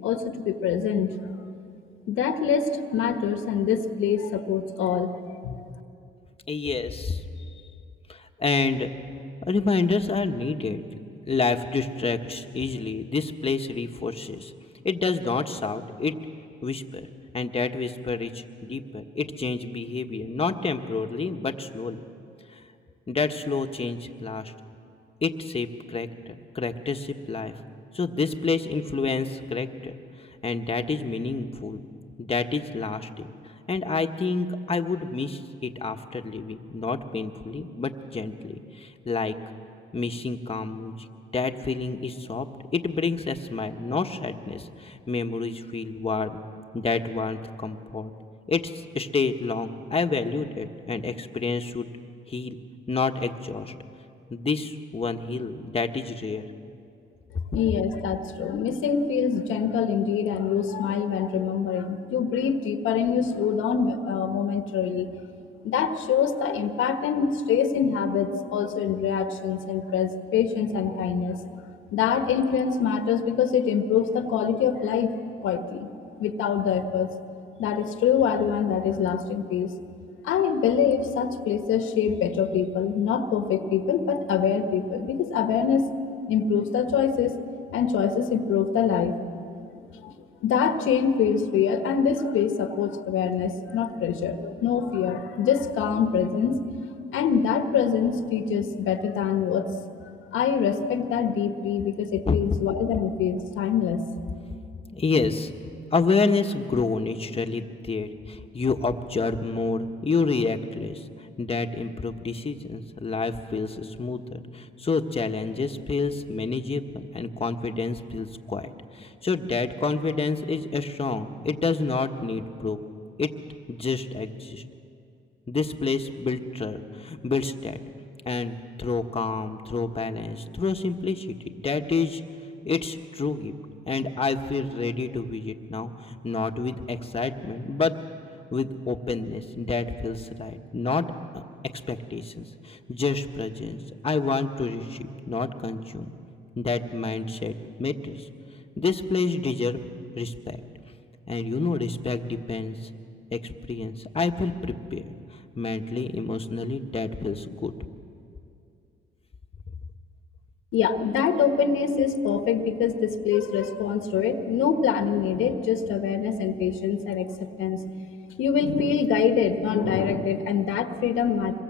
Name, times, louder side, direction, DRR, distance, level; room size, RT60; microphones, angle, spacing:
voice 1, 0.0-1.1 2.1-5.5 57.5-65.1 65.6-71.4 71.9-75.9 76.2-77.1 77.6-79.7 80.2-85.8 86.3-87.4 87.7-89.2 90.0-90.1 90.4-96.7 97.1-99.7 100.3-104.0 160.7-167.3 167.6-167.8 168.4-171.6, left 7 dB, 85° left, 7 dB, 1.4 m, -24 dB
voice 2, 6.5-7.2 8.1-8.9 9.5-10.8 11.3-14.5 14.8-16.1 16.6-17.1 17.3-22.0 23.1-24.5 25.2-27.6 27.9-30.0 30.4-31.8 32.2-33.3 33.7-39.3 39.9-40.9 41.3-42.5 42.7-46.4 46.7-48.1 48.5-51.9 52.3-52.6 52.9-53.7 54.3-56.5 102.2-102.4 104.9-105.5 105.9-111.0 111.4-122.8 123.2-123.3 123.7-124.6 125.5-127.8 128.3-132.2 132.6-133.5 133.9-137.9 138.5-141.0 141.3-141.4 141.9-146.1 146.6-148.3 148.8-149.8 150.1-150.6 151.3-152.9 153.3-155.1 155.6-157.7, left 4 dB, 30° left, 7 dB, 1.4 m, -28 dB
26.0 x 22.0 x 7.6 m, 2.5 s
cardioid pair, 90°, 20 cm